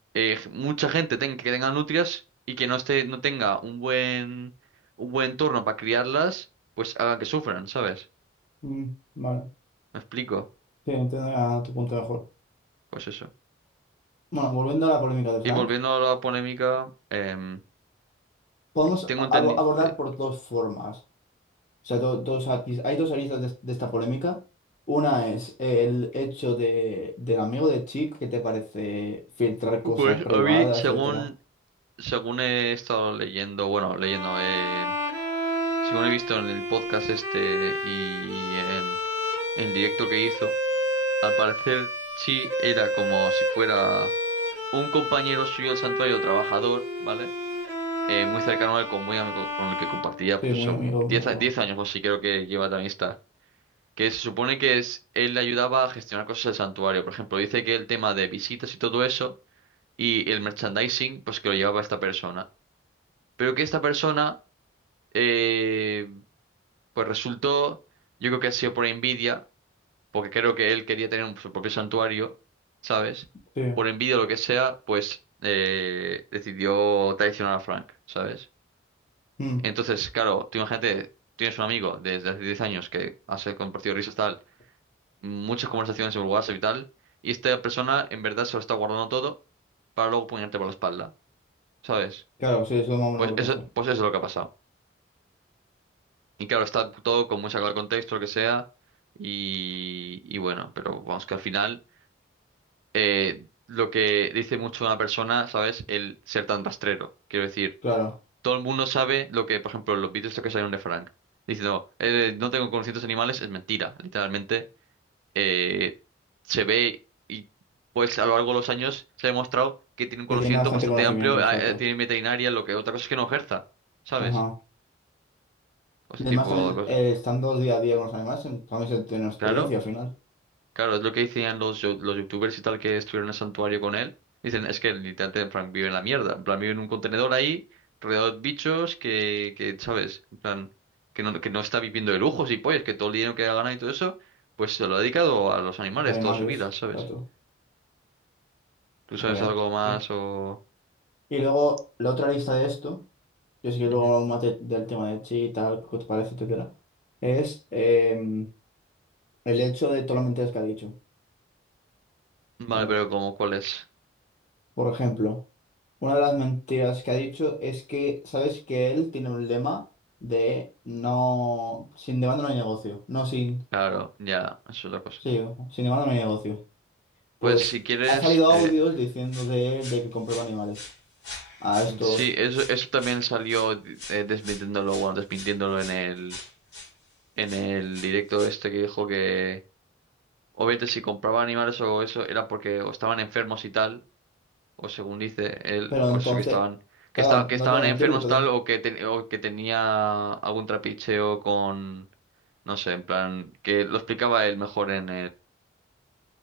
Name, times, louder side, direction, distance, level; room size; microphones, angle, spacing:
voice 1, 0.1-2.2 2.5-4.5 5.0-6.5 6.8-8.0 9.9-10.5 12.9-13.3 15.4-17.6 19.1-19.6 29.8-31.3 32.0-35.0 35.8-39.0 39.6-40.5 41.2-41.9 42.2-44.1 44.7-47.3 48.1-53.1 54.0-59.3 60.0-62.4 63.4-64.3 65.1-66.2 67.0-67.8 68.2-69.4 70.1-72.3 72.8-73.2 73.8-75.2 75.4-78.4 79.6-81.1 81.4-84.4 85.2-86.8 87.2-89.3 90.0-91.1 91.8-92.2 93.2-94.5 96.5-98.6 99.2-101.8 102.9-107.7 108.4-111.1 111.5-114.6 115.4-115.9 116.5-117.0 117.3-117.4 118.0-119.7 120.0-123.6 124.1-124.4 126.1-126.9 129.4-129.7 130.8-134.1 134.4-137.6 138.0-140.2 140.4-140.7 141.2-144.1 144.6-147.0 149.1-150.6 154.0-154.1 162.6-163.8 173.7-175.2 177.4-178.7 181.9-186.4 187.4-189.6 190.6-194.0 194.8-196.8 197.1-202.1 202.7-205.3, right 6 dB, 85° right, 0.3 m, -26 dB
voice 2, 10.9-12.2 14.3-15.7 18.7-21.0 21.9-24.4 24.9-31.2 50.4-51.4 73.6-73.8 79.4-79.6 92.4-93.5 107.8-108.1 120.3-121.8 124.2-124.5 126.2-130.1 146.1-146.6 146.9-147.2 149.3-149.5 149.8-150.0 151.3-153.0 153.6-156.7 157.2-158.5 159.5-160.9 162.7-162.9 164.8-165.4 166.0-169.8 170.2-173.6 173.9-174.0 175.2-176.6 177.4-177.6 178.1-180.8 181.6-182.3 195.9-196.6 197.2-198.4, equal, 40° left, 0.6 m, -25 dB
sound 1, 34.0-50.8, equal, 15° right, 0.6 m, -29 dB
sound 2, 177.6-179.0 179.3-179.5 179.8-186.9 187.4-188.5, left 3 dB, 70° left, 1.0 m, -41 dB
2.1 x 2.1 x 2.8 m
head